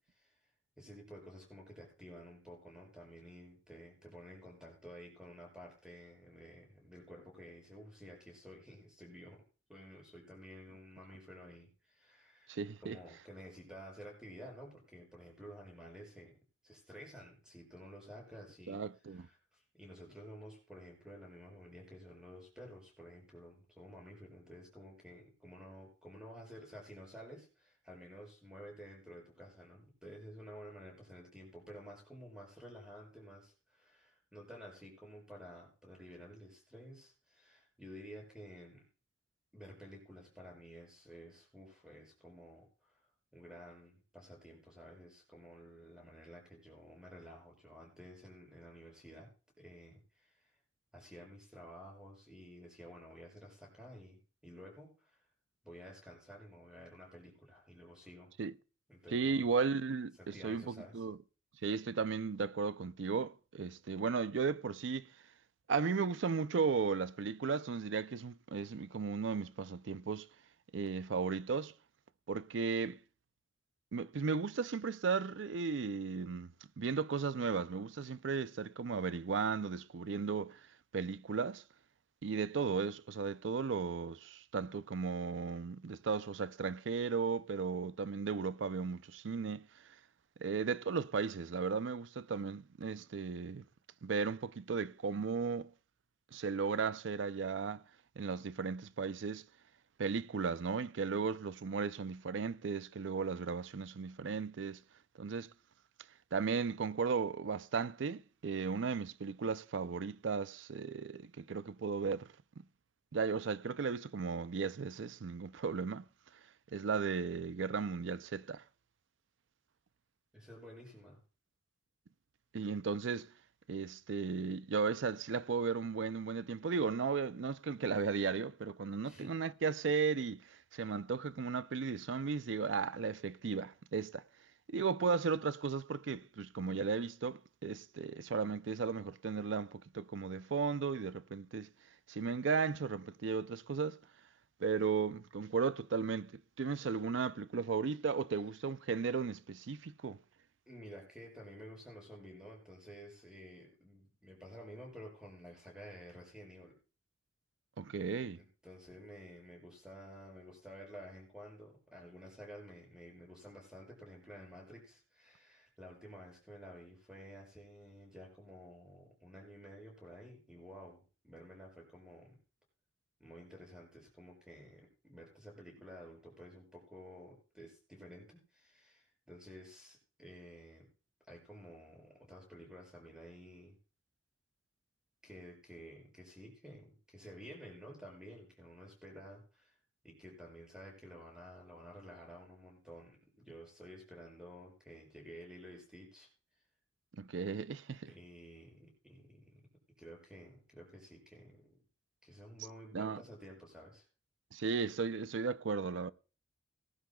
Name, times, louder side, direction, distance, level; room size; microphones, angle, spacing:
voice 1, 0.8-9.4 9.7-16.3 16.6-38.8 39.5-43.1 43.3-49.3 49.6-50.6 50.9-55.3 55.6-58.3 58.9-59.5 60.2-61.1 120.3-121.2 129.0-129.3 150.7-156.7 158.4-172.4 173.2-180.9 181.3-183.8 185.2-189.8 190.0-196.3 198.1-199.6 200.0-201.8 202.2-204.0, equal, 5° right, 7.1 m, -53 dB
voice 2, 12.5-13.0 18.7-19.3 58.4-58.5 59.1-61.2 61.6-65.1 65.7-70.3 70.7-71.7 72.3-73.0 73.9-76.5 76.8-80.6 80.9-81.6 82.2-89.7 90.4-93.6 94.0-95.7 96.3-97.8 98.2-99.5 100.0-104.8 105.2-105.5 106.3-112.3 113.1-116.0 116.7-118.6 122.5-123.3 123.7-130.4 130.7-134.2 134.7-141.7 142.1-144.0 144.6-150.2 157.8-158.4 197.2-198.1 202.9-203.2 204.5-206.1, right 5 dB, 85° right, 0.5 m, -35 dB
19.0 x 14.0 x 2.3 m
head